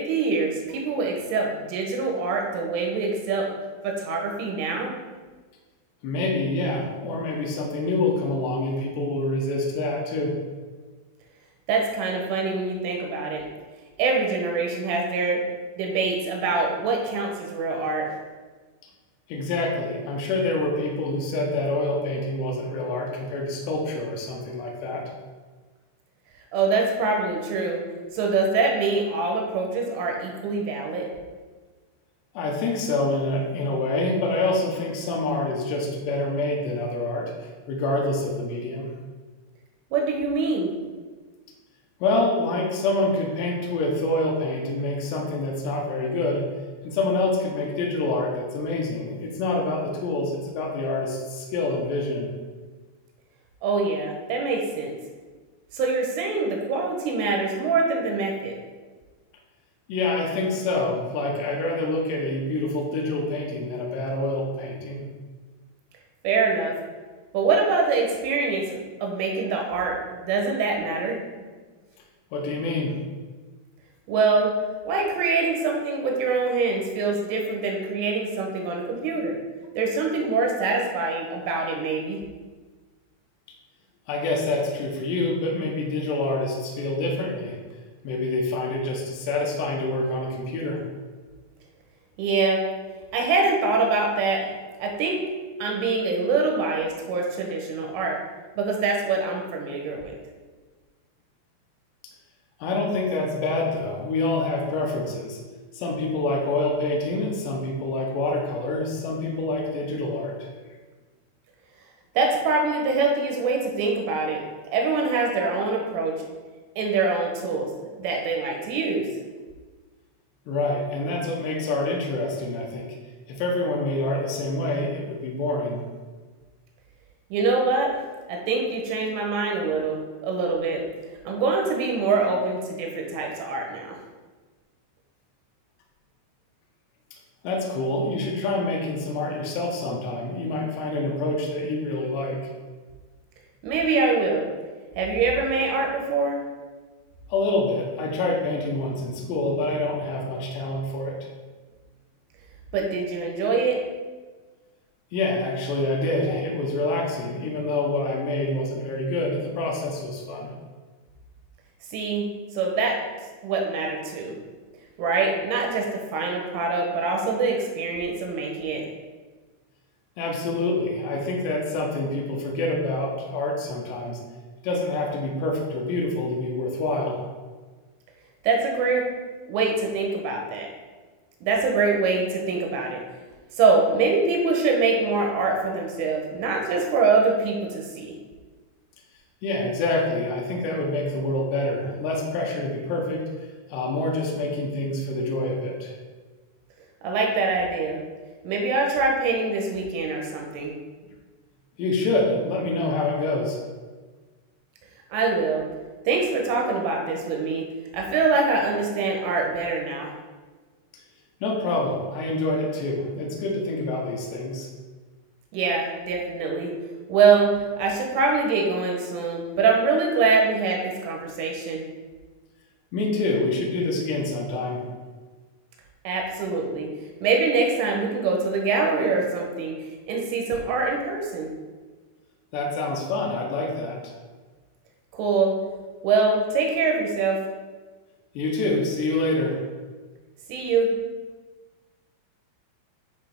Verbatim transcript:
fifty years, people will accept digital art the way we accept photography now? Maybe, yeah. Or maybe something new will come along and people will resist that too. That's kind of funny when you think about it. Every generation has their debates about what counts as real art. Exactly. I'm sure there were people who said that oil painting wasn't real art compared to sculpture or something like that. Oh, that's probably true. So, does that mean all approaches are equally valid? I think so in a, in a way, but I also think some art is just better made than other art, regardless of the medium. What do you mean? Well, like someone could paint with oil paint and make something that's not very good, and someone else could make digital art that's amazing. It's not about the tools, it's about the artist's skill and vision. Oh, yeah, that makes sense. So, you're saying the quality matters more than the method? Yeah, I think so. Like, I'd rather look at a beautiful digital painting than a bad oil painting. Fair enough. But what about the experience of making the art? Doesn't that matter? What do you mean? Well, like creating something with your own hands feels different than creating something on a computer. There's something more satisfying about it, maybe. I guess that's true for you, but maybe digital artists feel differently. Maybe they find it just as satisfying to work on a computer. Yeah, I hadn't thought about that. I think I'm being a little biased towards traditional art because that's what I'm familiar with. I don't think that's bad though. We all have preferences. Some people like oil painting, and some people like watercolors, some people like digital art. That's probably the healthiest way to think about it. Everyone has their own approach and their own tools that they like to use. Right, and that's what makes art interesting, I think. If everyone made art the same way, it would be boring. You know what? I think you changed my mind a little, a little bit. I'm going to be more open to different types of art now. That's cool. You should try making some art yourself sometime. You might find an approach that you really like. Maybe I will. Have you ever made art before? A little bit. I tried painting once in school, but I don't have much talent for it. But did you enjoy it? Yeah, actually I did. It was relaxing. Even though what I made wasn't very good, the process was fun. See, so that's what mattered too, right? Not just the final product, but also the experience of making it. Absolutely. I think that's something people forget about art sometimes. It doesn't have to be perfect or beautiful to be worthwhile. That's a great way to think about that. That's a great way to think about it. So maybe people should make more art for themselves, not just for other people to see. Yeah, exactly. I think that would make the world better. Less pressure to be perfect, uh, more just making things for the joy of it. I like that idea. Maybe I'll try painting this weekend or something. You should. Let me know how it goes. I will. Thanks for talking about this with me. I feel like I understand art better now. No problem. I enjoyed it too. It's good to think about these things. Yeah, definitely. Well, I should probably get going soon, but I'm really glad we had this conversation. Me too. We should do this again sometime. Absolutely. Maybe next time we can go to the gallery or something and see some art in person. That sounds fun. I'd like that. Cool. Well, take care of yourself. You too. See you later. See you.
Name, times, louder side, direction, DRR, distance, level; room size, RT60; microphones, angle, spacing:
voice 1, 0.0-3.5 3.8-4.9 11.7-13.4 14.0-15.4 15.8-18.1 26.5-27.8 28.1-31.1 39.9-40.7 53.6-55.0 55.7-58.5 66.2-66.8 67.3-71.2 74.1-74.5 74.8-79.4 79.8-82.2 92.2-92.6 93.1-94.5 94.8-95.2 95.6-98.2 98.6-100.1 112.2-114.4 114.7-116.1 116.8-117.7 118.0-119.1 127.3-128.0 128.3-130.8 131.3-134.0 143.6-144.5 145.0-146.4 152.7-153.8 161.9-162.3 162.5-163.0 163.4-164.4 165.0-168.8 178.4-179.1 179.5-180.7 181.4-183.0 183.6-188.1 197.0-198.0 198.4-200.7 205.1-205.6 206.1-207.6 207.9-210.1 215.5-216.7 217.1-221.8 226.0-226.9 227.2-229.7 230.1-231.5 235.1-235.5 236.0-237.4 240.5-240.9, right 4 dB, 85° right, 1 dB, 3.1 m, -24 dB
voice 2, 6.0-10.4 19.3-25.0 32.3-37.3 37.7-38.9 42.0-46.5 46.8-52.3 59.9-65.1 72.3-73.0 84.1-87.6 88.0-90.8 102.6-105.4 105.7-110.5 120.5-122.9 123.3-125.8 137.4-142.4 147.3-151.3 155.1-160.5 170.2-174.2 174.6-177.2 189.4-193.2 193.7-195.9 201.8-203.6 210.9-211.0 211.4-214.7 222.9-224.9 232.5-234.1 238.3-239.6, left 2 dB, 80° left, -1 dB, 2.4 m, -26 dB
9.8 x 3.5 x 3.4 m, 1.4 s
omnidirectional pair, 5.8 m